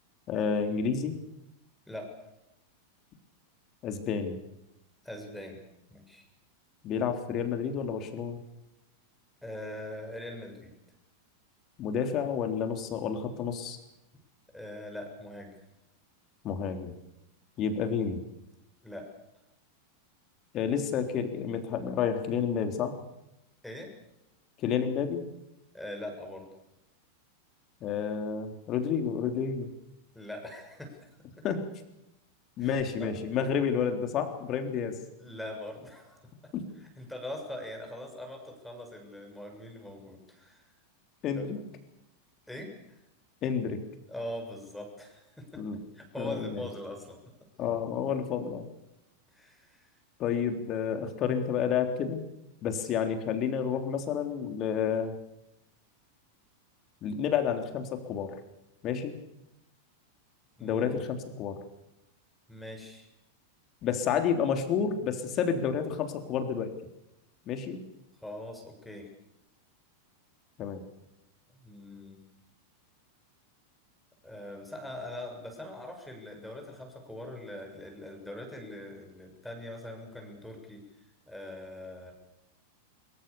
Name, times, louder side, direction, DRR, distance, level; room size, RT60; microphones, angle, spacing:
voice 1, 0.3-1.1 3.8-4.4 6.8-8.4 11.8-13.8 16.4-16.9 17.6-18.2 20.5-22.9 24.6-25.2 27.8-29.7 31.4-31.7 32.6-35.0 36.5-36.7 41.2-41.6 43.4-43.8 45.5-45.8 46.2-46.7 47.6-48.7 50.2-52.2 52.6-55.1 57.0-58.4 58.8-59.2 60.6-61.6 63.8-66.7 67.5-67.8 70.6-70.8, left 7 dB, 35° left, 6 dB, 3.6 m, -30 dB
voice 2, 5.0-5.6 5.9-6.2 9.4-10.7 14.5-15.5 18.8-19.1 23.6-23.9 25.7-26.5 30.1-31.0 31.4-31.5 32.6-33.1 35.2-36.5 36.8-40.6 41.3-41.4 42.5-43.0 44.1-45.6 45.9-47.2 49.3-49.9 60.6-60.9 62.5-63.1 68.2-69.1 71.5-72.2 74.2-80.9 81.3-82.1, left 1 dB, 5° left, 3 dB, 6.9 m, -42 dB
24.5 x 23.0 x 7.1 m, 0.87 s
figure-of-eight pair, 90°, 0 cm